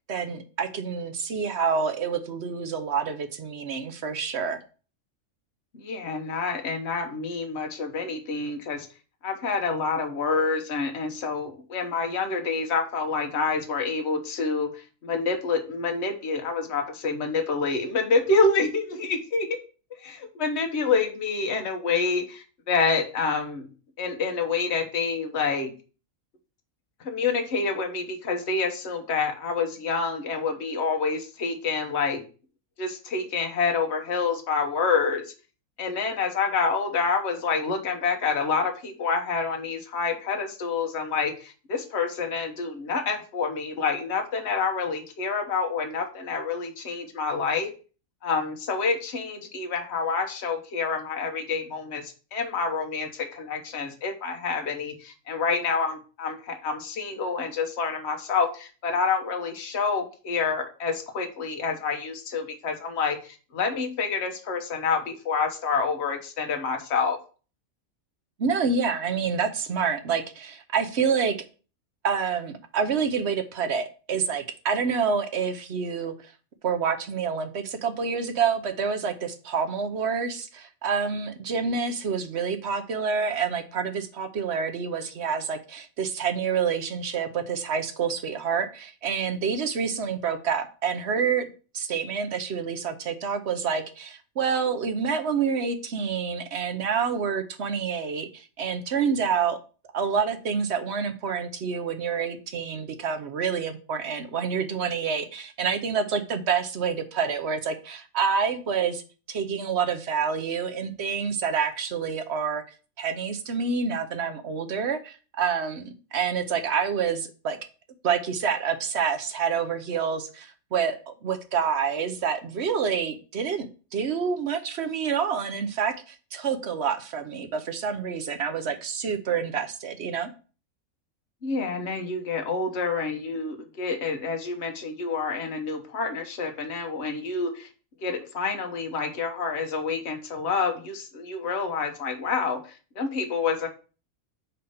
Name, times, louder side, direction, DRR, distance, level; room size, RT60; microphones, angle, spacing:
voice 1, 0.1-4.6 68.4-71.4 72.0-76.1 76.6-99.6 99.9-109.0 109.3-112.6 113.0-117.6 118.0-130.3, right 6 dB, 55° right, 8 dB, 1.0 m, -28 dB
voice 2, 5.7-8.9 9.2-19.5 20.0-23.7 24.0-25.7 27.0-32.2 32.8-35.2 35.8-47.7 48.2-67.2 131.4-137.7 138.0-143.7, left 4 dB, 50° left, 3 dB, 1.3 m, -27 dB
5.0 x 4.3 x 5.5 m, 0.36 s
omnidirectional pair, 1.5 m